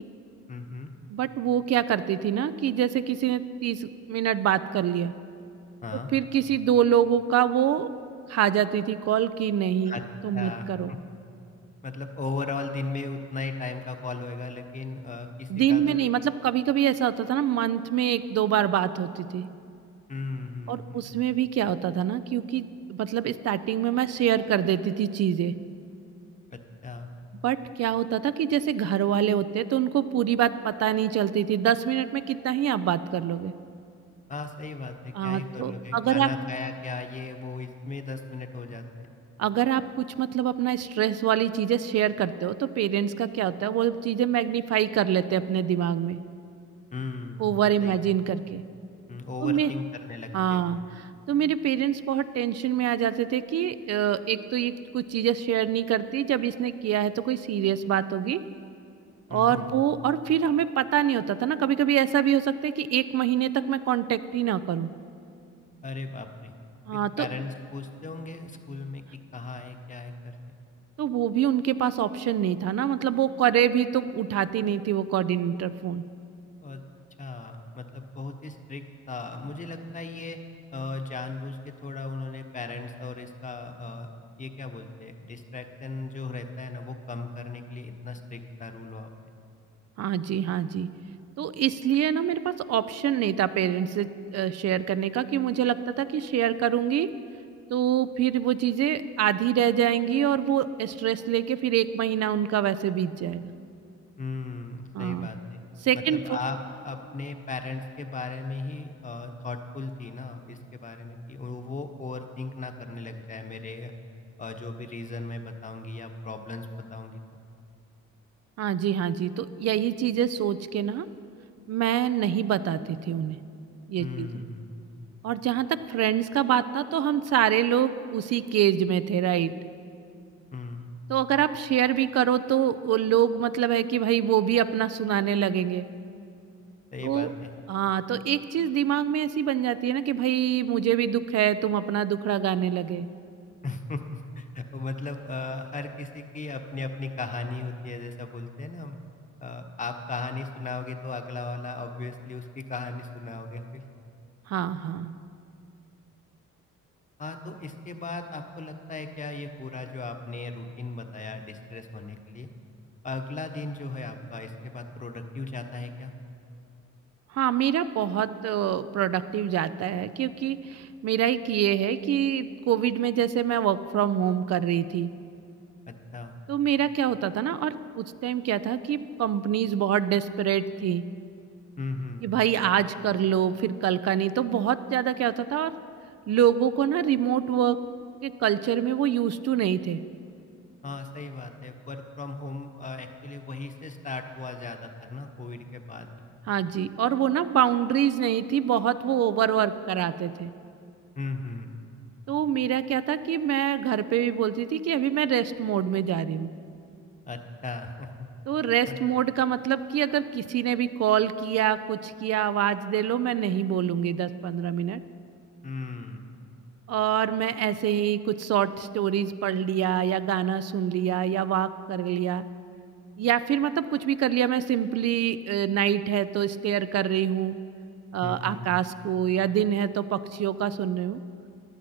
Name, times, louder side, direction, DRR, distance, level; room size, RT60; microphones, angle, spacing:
voice 1, 0.5-0.9 5.8-6.1 9.8-10.0 10.3-11.0 11.8-16.2 20.1-21.1 26.5-27.1 34.3-39.1 46.9-47.5 47.8-48.0 49.1-50.8 59.3-59.7 65.8-66.5 66.9-69.0 69.3-70.3 76.6-76.8 77.2-80.4 80.7-84.1 84.4-89.1 104.2-105.6 105.9-106.6 106.8-113.9 114.4-117.2 124.0-124.7 130.5-130.9 136.9-137.5 143.6-149.0 149.4-153.8 157.2-162.5 163.0-166.1 175.9-176.4 181.8-182.3 190.8-196.2 201.2-201.8 207.3-208.3 208.8-209.0 215.6-216.5 228.2-228.7, left 3 dB, 25° left, 6 dB, 1.0 m, -36 dB
voice 2, 1.1-5.1 6.1-7.9 8.3-10.0 10.2-10.9 15.5-19.5 20.7-25.5 27.4-33.5 35.1-36.3 39.4-46.2 47.4-48.6 49.4-49.7 50.3-50.8 51.3-58.4 59.3-64.9 66.9-67.3 71.0-76.0 90.0-90.9 91.4-97.1 97.7-103.5 104.9-105.3 105.8-106.4 118.6-121.1 121.7-123.4 123.9-124.3 125.2-129.5 131.1-135.8 137.0-137.3 137.7-143.1 154.5-155.1 167.3-175.1 176.5-181.0 182.2-185.7 186.3-187.8 188.2-190.0 196.5-200.5 202.3-206.5 208.5-215.0 216.9-222.4 223.2-227.6 228.1-231.2, right 10 dB, 55° right, 15 dB, 0.5 m, -25 dB
15.0 x 11.0 x 4.3 m, 2.4 s
cardioid pair, 90°, 30 cm